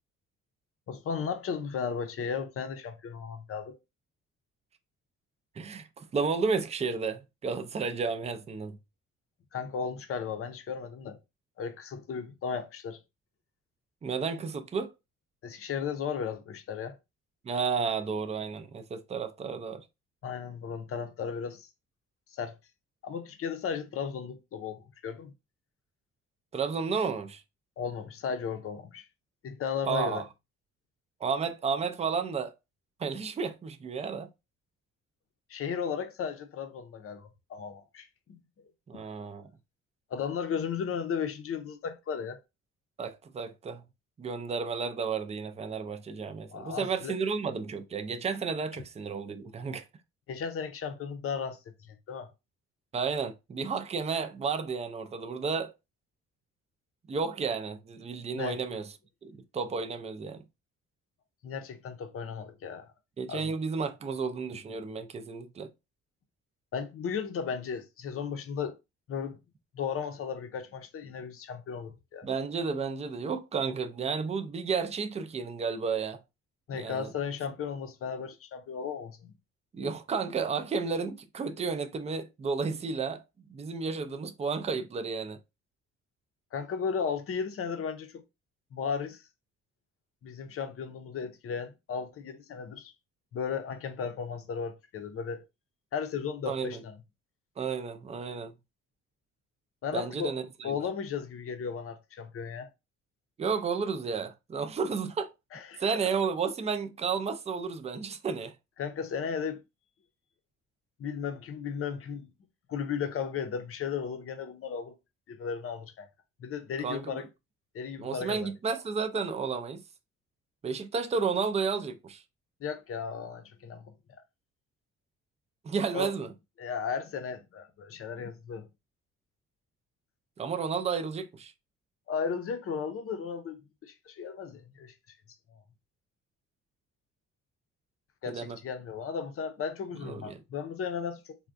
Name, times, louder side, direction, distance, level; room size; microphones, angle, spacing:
voice 1, 0.9-3.8 9.5-11.2 11.6-13.0 15.4-17.0 20.2-21.7 22.3-22.5 23.0-25.3 27.8-29.1 29.4-30.2 35.5-38.4 38.9-39.0 40.1-42.4 46.5-47.1 50.3-52.3 58.3-58.6 61.4-62.9 63.3-63.5 66.7-68.8 69.1-69.4 69.7-72.3 76.7-79.3 86.5-88.2 88.7-89.2 90.2-92.9 93.3-95.4 95.9-97.0 99.8-100.3 100.6-102.7 105.5-105.8 108.8-109.6 111.0-112.3 112.7-114.9 115.3-116.1 116.4-117.3 117.7-118.5 122.6-123.9 125.9-126.1 126.6-128.7 132.1-134.9 135.5-135.6 138.2-141.4, left 6 dB, 50° left, 0.6 m, -35 dB
voice 2, 5.6-8.8 14.0-14.9 17.4-19.8 26.5-27.4 29.8-30.2 31.2-32.5 33.0-34.3 38.9-39.5 43.0-43.8 44.2-49.9 52.9-55.7 57.1-58.9 59.2-60.4 63.2-65.7 72.2-76.2 76.7-77.1 79.7-83.2 83.5-85.4 96.5-96.8 97.6-98.5 99.9-100.7 103.4-105.3 105.8-108.5 116.8-117.3 118.0-119.8 120.6-122.2 125.6-126.3 130.4-131.5 138.3-138.6 140.0-140.4, right 5 dB, 20° right, 0.4 m, -32 dB
3.4 x 2.2 x 2.5 m
cardioid pair, 90°, 30 cm